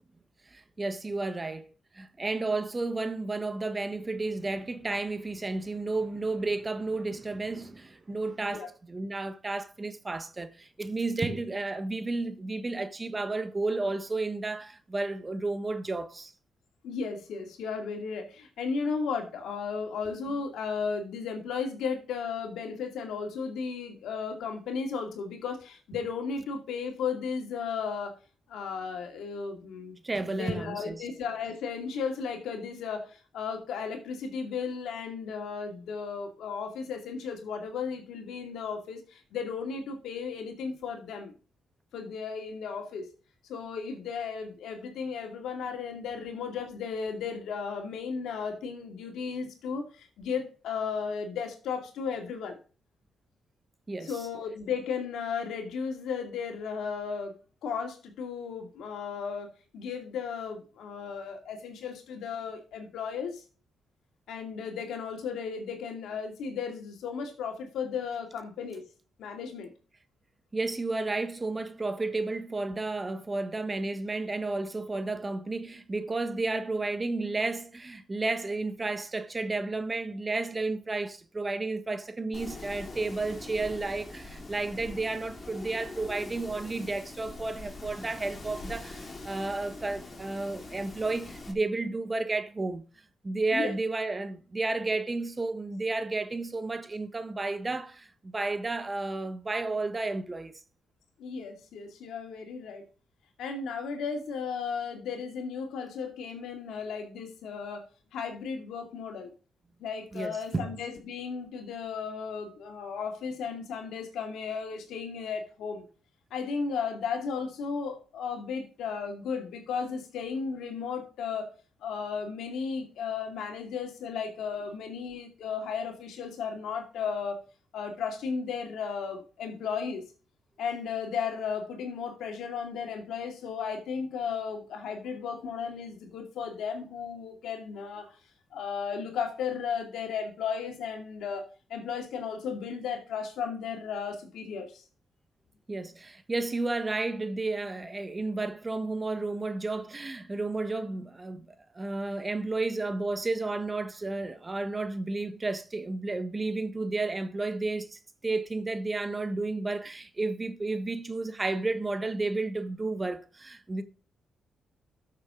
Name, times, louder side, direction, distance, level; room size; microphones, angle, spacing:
voice 1, 0.5-16.3 30.0-31.0 53.9-54.1 70.5-92.9 93.2-100.6 110.1-110.7 145.7-151.5 151.7-163.8, right 3 dB, 25° right, 1.3 m, -32 dB
voice 2, 16.8-28.1 28.5-30.0 30.3-41.3 41.9-43.1 43.5-52.6 54.0-57.4 57.6-63.4 64.3-68.8 69.2-69.7 93.5-93.8 101.2-102.8 103.4-107.8 108.1-109.3 109.8-115.9 116.3-121.5 121.8-127.4 127.7-130.0 130.6-138.1 138.5-144.8, left 6 dB, 85° left, 2.3 m, -35 dB
Wind, 82.3-91.5, left 2 dB, 35° left, 3.0 m, -43 dB
13.0 x 6.8 x 3.8 m
cardioid pair, 75°, 0 cm